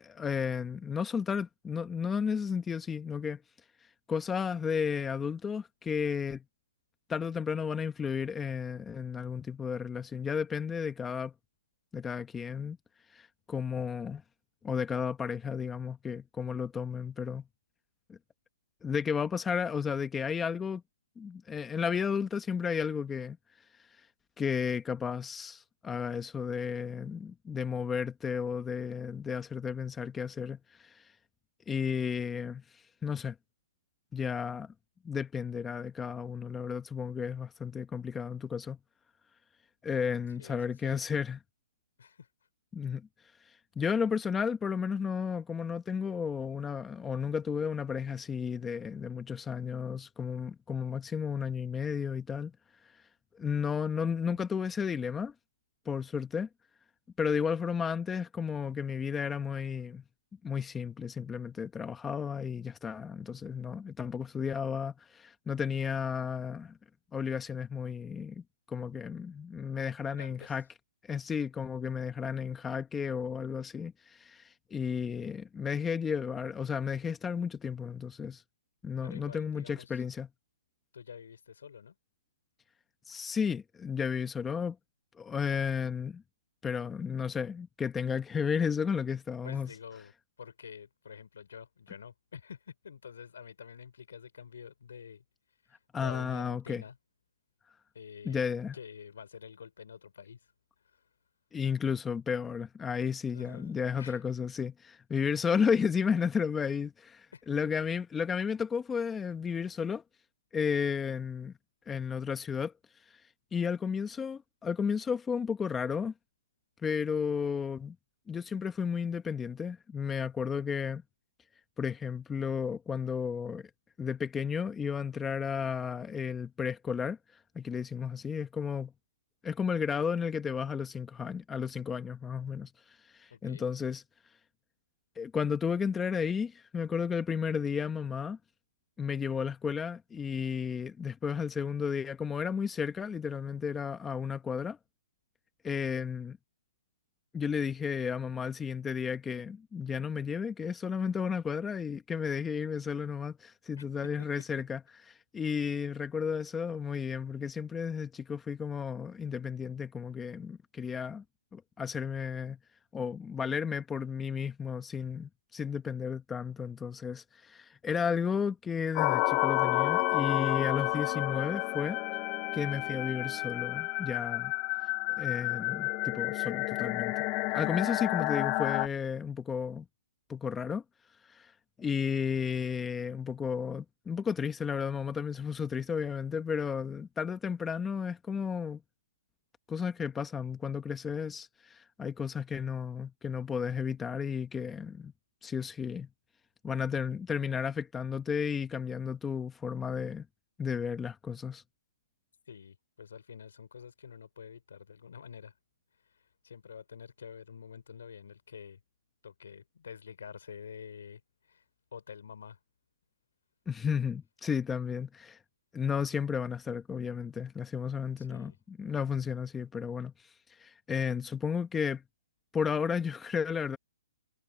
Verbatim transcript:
eh, no soltar, no, no en ese sentido, sí, sino que cosas de adultos que tarde o temprano van a influir en, en algún tipo de relación. Ya depende de cada, de cada quien, como, o de cada pareja, digamos, que cómo lo tomen, pero de que va a pasar, o sea, de que hay algo, eh, en la vida adulta siempre hay algo que, que capaz haga eso de, de moverte o de, de hacerte pensar qué hacer. Y no sé, ya dependerá de cada uno. La verdad, supongo que es bastante complicado en tu caso en saber qué hacer. Ujú. Yo en lo personal, por lo menos no, como no tengo una, o nunca tuve una pareja así de, de muchos años, como, como máximo un año y medio y tal, no, no, nunca tuve ese dilema, por suerte, pero de igual forma antes como que mi vida era muy, muy simple, simplemente trabajaba y ya está, entonces no, tampoco estudiaba, no tenía obligaciones muy, como que me dejaran en jaque, en sí, como que me dejaran en jaque o algo así, y me dejé llevar, o sea, me dejé estar mucho tiempo, entonces no, Pero no igual, tengo mucha digamos, experiencia. tú ya viviste solo, ¿no? Sí, ya viví solo, en- pero no sé qué tenga que ver eso con lo que Pues estábamos. digo, porque, por ejemplo, yo, yo no. Entonces, a mí también me implica ese cambio de, de una Ah, ok, rutina ya, eh, ya. que va a ser el golpe en otro país. Incluso peor. Ahí sí, ya, ya es otra cosa, sí. Vivir solo y encima en otro país. Lo que a mí, lo que a mí me tocó fue vivir solo en, en otra ciudad. Y al comienzo, al comienzo fue un poco raro, pero yo siempre fui muy independiente. Me acuerdo que, por ejemplo, cuando de pequeño iba a entrar a el preescolar, aquí le decimos así, es como, es como el grado en el que te vas a los cinco años, a los cinco años más o menos. Ok. Entonces, eh, cuando tuve que entrar ahí, me acuerdo que el primer día mamá me llevó a la escuela y después al segundo día, como era muy cerca, literalmente era a una cuadra, em, yo le dije a mamá al siguiente día que ya no me lleve, que es solamente a una cuadra y que me deje irme solo nomás, si total es re cerca. Y recuerdo eso muy bien, porque siempre desde chico fui como independiente, como que quería hacerme o valerme por mí mismo sin, sin depender tanto. Entonces, era algo que desde chico lo tenía y a los diecinueve fue que me fui a vivir solo, ya eh, tipo solo, totalmente. Al comienzo sí, como te digo, fue un poco, poco raro y un poco, un poco triste, la verdad. Mamá también se puso triste, obviamente, pero tarde o temprano es como cosas que pasan. Cuando creces hay cosas que no, que no puedes evitar y que sí o sí van a ter- terminar afectándote y cambiando tu forma de, de ver las cosas. Sí, pues al final son cosas que uno no puede evitar de alguna manera. Siempre va a tener que haber un momento en la vida en el que toque desligarse de Hotel Mamá. Sí, también. No siempre van a estar, obviamente. Lastimosamente no, Sí. no funciona así, pero bueno. Eh, supongo que por ahora yo creo, la verdad.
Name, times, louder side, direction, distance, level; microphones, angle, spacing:
voice 1, 0.0-3.4 4.1-6.4 7.1-11.3 11.9-12.8 13.1-14.2 14.6-17.4 18.1-18.2 18.8-20.8 21.2-23.4 23.8-24.1 24.4-31.1 31.7-33.4 34.1-34.7 35.0-38.8 39.8-41.4 42.7-43.1 43.4-52.5 52.9-53.0 53.3-55.3 55.8-56.5 57.2-60.0 60.4-66.8 67.1-70.6 71.1-78.4 78.8-80.3 83.1-84.8 85.2-86.2 86.6-89.7 95.9-96.8 98.2-98.8 101.5-110.0 110.5-111.5 111.9-112.7 113.1-113.2 113.5-116.1 116.8-118.0 118.3-121.0 121.8-123.7 124.0-127.2 127.5-128.9 129.4-134.0 135.2-138.4 139.0-144.8 145.6-146.4 147.3-154.8 155.1-161.2 161.5-162.6 162.9-172.0 172.5-174.5 174.8-174.9 175.2-177.2 177.5-179.8 180.3-180.8 181.2-181.5 181.8-188.8 189.7-195.1 195.4-196.1 196.6-200.3 200.6-201.6 213.7-215.4 215.7-222.0 222.5-223.8, left 6 dB, 10° left, 1.1 m, -33 dB
voice 2, 40.4-41.2 42.0-42.3 70.1-70.5 79.0-80.0 80.9-81.9 89.4-90.1 90.4-95.2 96.0-97.0 97.9-100.4 100.8-101.0 103.3-104.2 107.3-107.5 133.3-133.6 154.3-154.4 202.5-205.5 206.1-208.8 209.2-211.6 211.9-212.6 218.2-218.6, left 7 dB, 75° left, 4.7 m, -48 dB
sound 1, 168.9-178.9, left 25 dB, 30° left, 0.4 m, -30 dB
hypercardioid pair, 150°, 0 cm